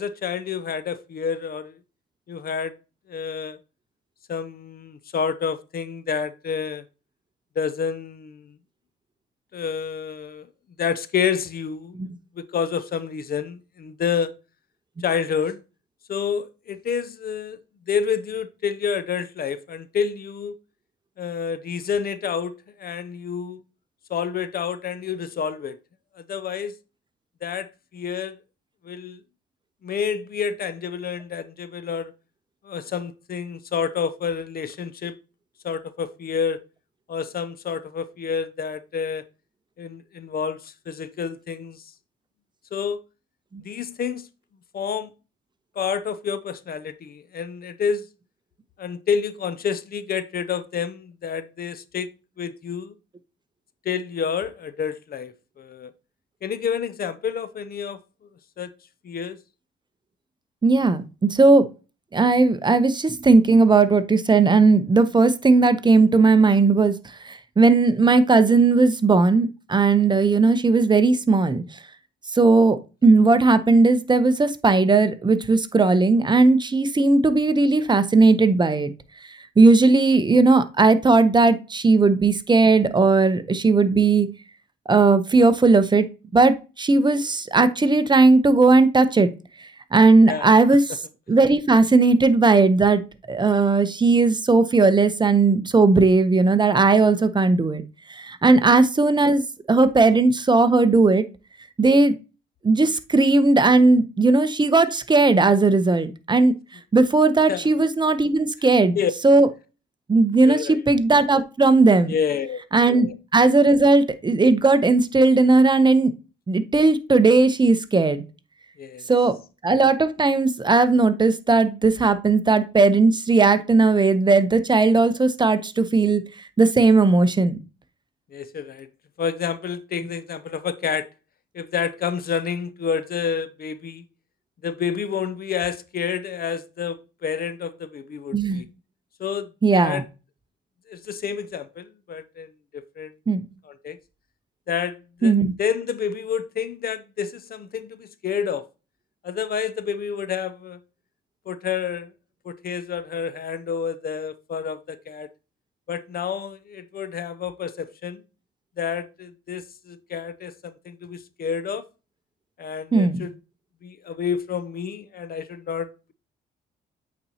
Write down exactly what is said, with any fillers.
a child you've had a fear, or you had uh, some sort of thing that uh, doesn't uh, that scares you because of some reason in the childhood. So it is uh, there with you till your adult life, until you uh, reason it out and you solve it out and you resolve it. Otherwise, that fear will, may it be a tangible or intangible, or uh, something sort of a relationship, sort of a fear, or some sort of a fear that uh, in, involves physical things. So these things form part of your personality, and it is until you consciously get rid of them that they stick with you till your adult life. Uh, can you give an example of any of such fears? Yeah. So I I was just thinking about what you said, and the first thing that came to my mind was when my cousin was born, and uh, you know she was very small. So what happened is there was a spider which was crawling, and she seemed to be really fascinated by it. Usually, you know, I thought that she would be scared or she would be uh, fearful of it, but she was actually trying to go and touch it, and Yeah. I was very fascinated by it, that uh, she is so fearless and so brave, you know, that I also can't do it. And as soon as her parents saw her do it, they just screamed, and you know she got scared as a result. And before that Yeah. she was not even scared, Yeah. so you know You're she right. picked that up from them, Yeah. and as a result it got instilled in her, and in, till today she is scared. So Yes. a lot of times I've noticed that this happens, that parents react in a way where the child also starts to feel the same emotion. Yes, you're right. For example, take the example of a cat. If that comes running towards a baby, the baby won't be as scared as the parent of the baby would be. So Yeah. that it's the same example, but in different Hmm. context. That the, Mhm. then the baby would think that this is something to be scared of. Otherwise, the baby would have uh, put her put his or her hand over the fur of the cat, but now it would have a perception that this cat is something to be scared of, and it Hmm. should be away from me, and I should not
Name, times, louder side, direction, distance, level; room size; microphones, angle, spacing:
voice 1, 0.0-1.8 2.3-2.7 3.1-3.6 4.3-6.8 7.6-8.5 9.5-10.5 10.8-12.0 12.4-14.3 15.0-15.6 16.1-17.6 17.9-20.6 21.2-23.6 24.1-25.8 26.2-26.7 27.4-28.4 28.8-29.2 29.8-32.1 32.6-35.2 35.6-36.6 37.1-39.2 39.8-41.9 42.7-43.0 43.6-44.3 44.7-45.1 45.8-48.1 48.8-52.1 52.4-52.9 53.9-55.9 56.4-58.0 58.6-58.7 59.0-59.4 90.3-90.5 107.5-107.7 109.0-109.1 110.4-110.8 112.1-112.6 112.9-113.1 118.8-119.1 128.3-128.9 129.2-131.1 131.5-134.1 134.6-137.0 137.2-138.7 139.2-140.0 140.9-143.1 143.6-144.0 144.7-148.6 149.2-150.8 151.5-152.1 152.4-155.3 155.9-158.2 158.8-161.8 162.6-163.3 163.8-166.1, left 7 dB, 50° left, 0.6 m, -29 dB
voice 2, 60.6-61.7 62.1-67.0 67.2-71.6 72.3-78.9 79.6-84.3 84.9-86.1 86.3-89.3 89.9-91.0 91.3-93.0 93.3-97.8 98.1-99.4 99.7-101.2 101.8-102.2 102.6-106.6 106.9-109.0 109.2-109.5 110.1-112.1 112.7-116.1 116.5-118.2 119.1-119.3 119.6-126.2 126.6-127.6 138.3-138.6 139.6-140.0 143.3-143.4 145.2-145.5 162.9-163.3, right 3 dB, 20° right, 0.7 m, -17 dB
8.4 x 4.2 x 2.8 m
cardioid pair, 90°, 20 cm